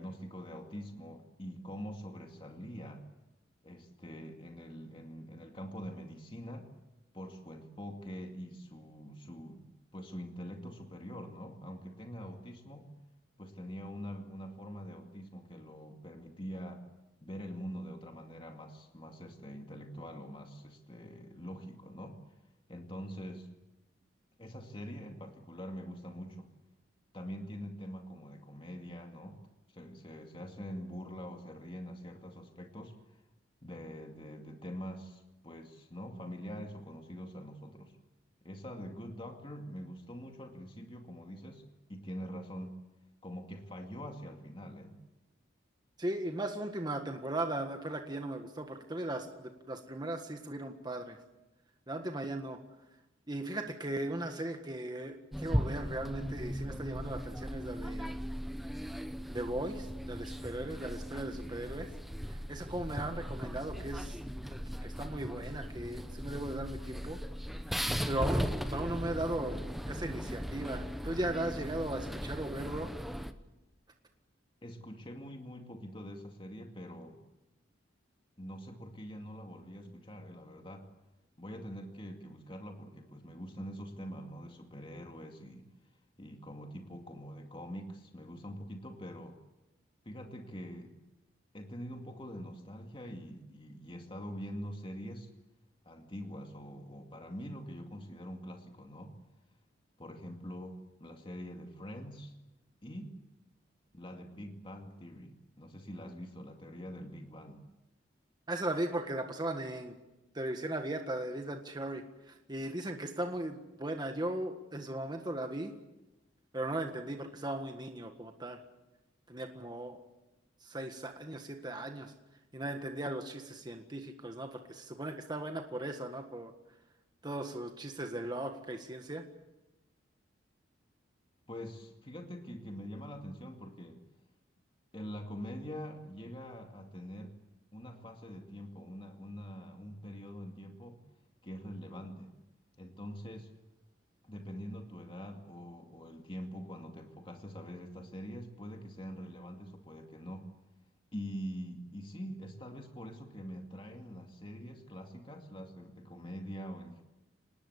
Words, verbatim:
diagnóstico de autismo y cómo sobresalía este, en, el, en, en el campo de medicina por su enfoque y su, su, pues su intelecto superior, ¿no? Aunque tenga autismo, pues tenía una, una forma de autismo que lo permitía ver el mundo de otra manera más, más este, intelectual o más este, lógico, ¿no? Entonces, esa serie en particular me gusta mucho. También tiene tema como de comedia, ¿no? Se, se, se hacen burla o se ríen a ciertos aspectos de, de, de temas, pues, ¿no? familiares o conocidos a nosotros. Esa de Good Doctor me gustó mucho al principio, como dices, y tienes razón, como que falló hacia el final, ¿eh? Sí, y más última temporada fue la que ya no me gustó, porque todavía las, las primeras sí estuvieron padres. La última ya no. Y fíjate que una serie que quiero ver realmente y sí me está llamando la atención es la de The Boys, la de superhéroes, la de escuela de superhéroes. Eso como me han recomendado que es, está muy buena, que sí me debo de dar mi tiempo, pero aún, aún no me he dado esa iniciativa. ¿Tú ya has llegado a escuchar o verlo? Escuché muy muy poquito de esa serie, pero no sé por qué ya no la volví a escuchar, eh, la verdad. Voy a tener que, que buscarla porque pues me gustan esos temas, ¿no? De superhéroes y, y como tipo como de cómics, me gusta un poquito, pero fíjate que he tenido un poco de nostalgia y, y, y he estado viendo series antiguas o, o para mí lo que yo considero un clásico, ¿no? Por ejemplo, la serie de Friends y la de Big Bang Theory. No sé si la has visto, la teoría del Big Bang. Ah, esa la vi porque la pasaban en televisión abierta de Big Bang Theory y dicen que está muy buena. Yo en su momento la vi, pero no la entendí porque estaba muy niño como tal. Tenía como seis años, siete años y no entendía los chistes científicos, ¿no? Porque se supone que está buena por eso, ¿no? Por todos sus chistes de lógica y ciencia. Pues fíjate que, que me llama la atención porque en la comedia llega a tener una fase de tiempo, una, una, un periodo en tiempo que es relevante. Entonces, dependiendo tu edad o, o el tiempo cuando te enfocaste a ver estas series, puede que sean relevantes o puede que no. Y, y sí, es tal vez por eso que me atraen las series clásicas, las de, de comedia o en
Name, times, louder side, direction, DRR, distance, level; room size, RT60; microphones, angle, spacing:
voice 1, 0.0-3.0 3.6-6.7 7.1-13.0 13.4-16.8 17.2-22.2 22.7-23.5 24.4-26.5 27.1-29.4 29.7-32.9 33.6-38.0 38.4-42.8 43.2-45.0 74.6-77.2 78.4-80.8 81.4-85.7 86.2-89.4 90.1-90.9 91.5-95.3 95.9-99.2 100.0-102.3 102.8-103.1 103.9-107.6 131.5-134.0 134.9-137.3 137.7-141.0 141.4-142.3 142.8-143.5 144.2-150.5 151.1-157.0, equal, 25° left, 3 dB, 2.3 m, -44 dB
voice 2, 46.0-51.2 51.9-52.6 53.3-58.1 59.3-61.9 62.3-64.2 64.4-67.2 68.1-69.6 69.9-72.9 108.5-110.0 110.3-115.7 116.5-118.6 119.3-120.0 120.6-122.1 122.5-126.5 127.2-129.2, right 1 dB, 20° right, 5 dB, 1.6 m, -38 dB
sound 1, 55.3-73.3, equal, ahead, 1.0 m, -38 dB
25.5 x 20.0 x 8.3 m, 1.0 s
head